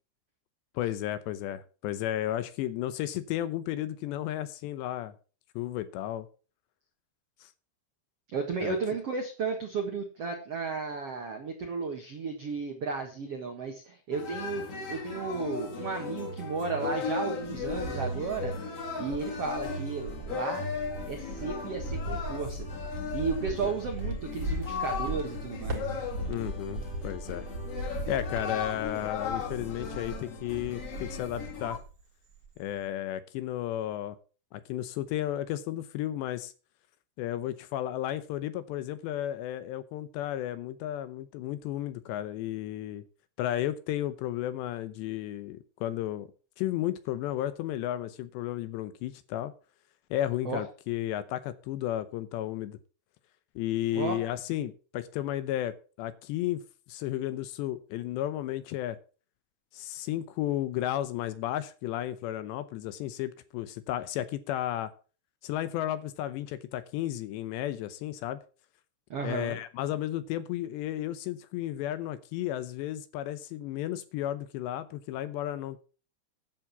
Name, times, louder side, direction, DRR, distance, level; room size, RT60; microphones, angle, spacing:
voice 1, 0.8-5.1 5.6-6.3 7.4-7.5 8.6-8.8 23.5-23.8 26.3-27.5 28.1-31.8 32.6-34.2 34.5-36.5 37.2-43.0 43.4-46.3 46.6-49.5 50.1-52.8 53.6-56.6 56.9-59.0 59.7-64.9 65.4-68.4 69.2-75.8, left 13 dB, 80° left, 13 dB, 2.8 m, -33 dB
voice 2, 8.3-18.5 19.0-20.6 21.0-22.7 23.1-26.0 50.4-50.6 53.9-54.2 69.1-69.6, right 4 dB, 85° right, 4 dB, 1.3 m, -34 dB
sound 1, 14.1-31.8, left 4 dB, 40° left, 2.9 m, -37 dB
Cricket, 17.1-18.6 19.1-32.0 32.3-32.9, right 1 dB, 45° right, 1.9 m, -38 dB
11.0 x 7.5 x 5.9 m, 0.37 s
omnidirectional pair, 5.5 m